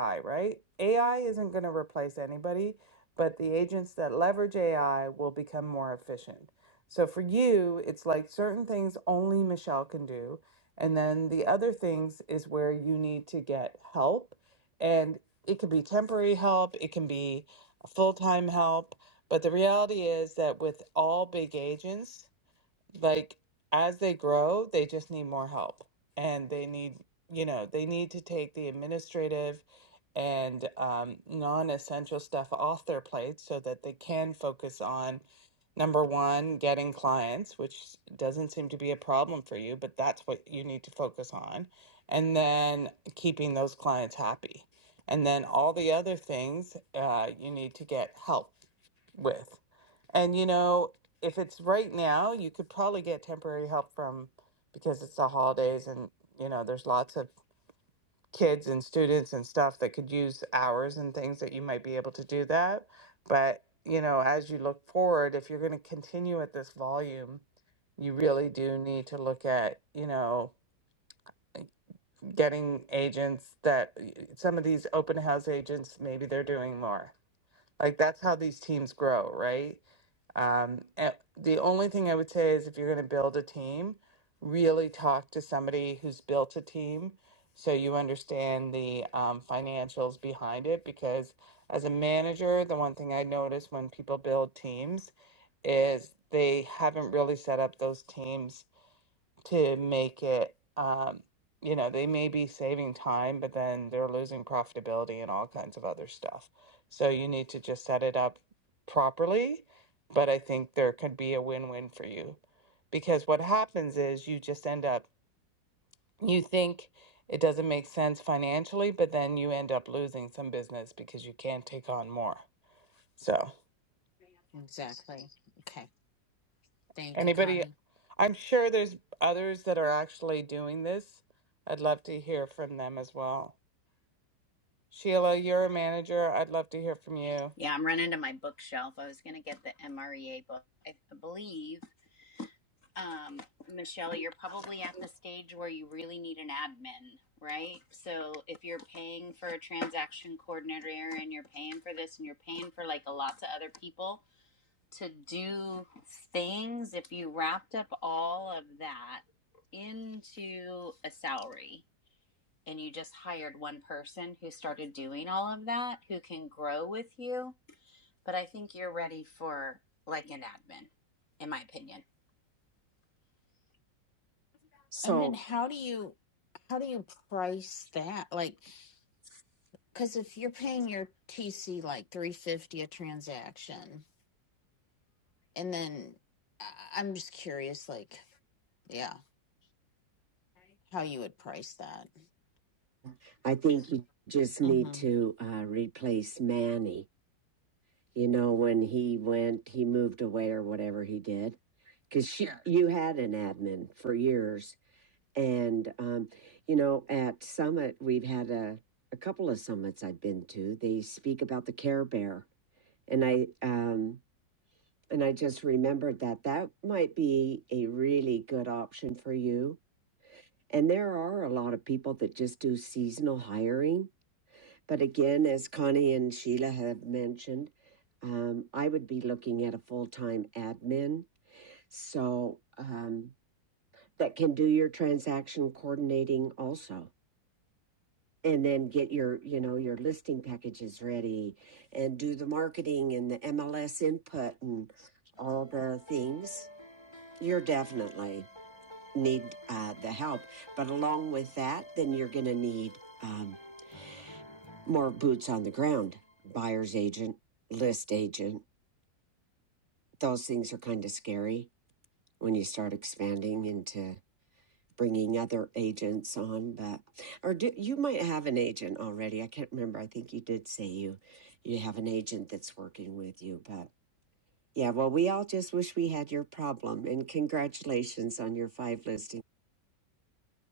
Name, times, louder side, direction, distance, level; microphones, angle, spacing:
voice 1, 0.0-2.7 3.2-6.4 6.9-10.4 10.8-14.3 14.8-15.2 15.5-17.7 17.9-22.2 22.9-23.3 23.7-25.7 26.2-27.0 27.3-29.9 30.1-35.2 35.8-44.6 45.1-48.5 49.2-49.4 50.1-50.9 51.2-54.3 54.8-56.1 56.4-57.3 58.3-63.6 63.9-67.4 68.0-70.5 71.5-71.7 72.2-77.1 77.8-79.8 80.3-83.9 84.4-87.2 87.6-95.1 95.6-98.6 99.4-101.2 101.6-108.3 108.9-109.6 110.1-112.4 112.9-115.0 116.2-122.4 123.2-123.6 124.9-125.0 127.1-127.7 128.2-131.0 131.7-133.5 135.0-137.5 145.0-145.1, right 3 dB, 70° right, 0.3 m, -30 dB
voice 2, 124.5-125.3 125.7-125.9 127.0-127.7 175.0-176.1 176.7-177.0 177.3-178.9 179.9-184.0 185.6-186.2 186.6-188.2 188.9-189.2 190.9-192.2 194.6-195.1, left 6 dB, 75° left, 2.9 m, -38 dB
voice 3, 137.2-141.8 142.2-142.6 143.0-154.2 154.9-159.2 159.7-161.8 162.7-167.5 167.9-169.8 170.1-170.9 171.4-172.0, left 3 dB, 45° left, 4.5 m, -38 dB
voice 4, 174.9-175.3 179.3-179.4 193.0-197.0 198.2-201.6 202.1-204.7 205.3-208.8 209.1-212.4 213.1-214.2 215.1-219.8 220.2-224.1 224.5-227.7 228.2-231.2 231.5-233.3 233.9-237.1 238.4-245.1 245.4-246.7 247.4-248.5 249.1-253.6 253.9-254.4 254.9-256.2 256.4-257.4 257.7-258.6 260.2-261.7 262.4-264.2 265.0-273.9 274.8-279.4, right 7 dB, 50° right, 0.9 m, -31 dB
sound 1, 245.4-256.6, left 1 dB, 15° left, 6.2 m, -51 dB
omnidirectional pair, 2.0 m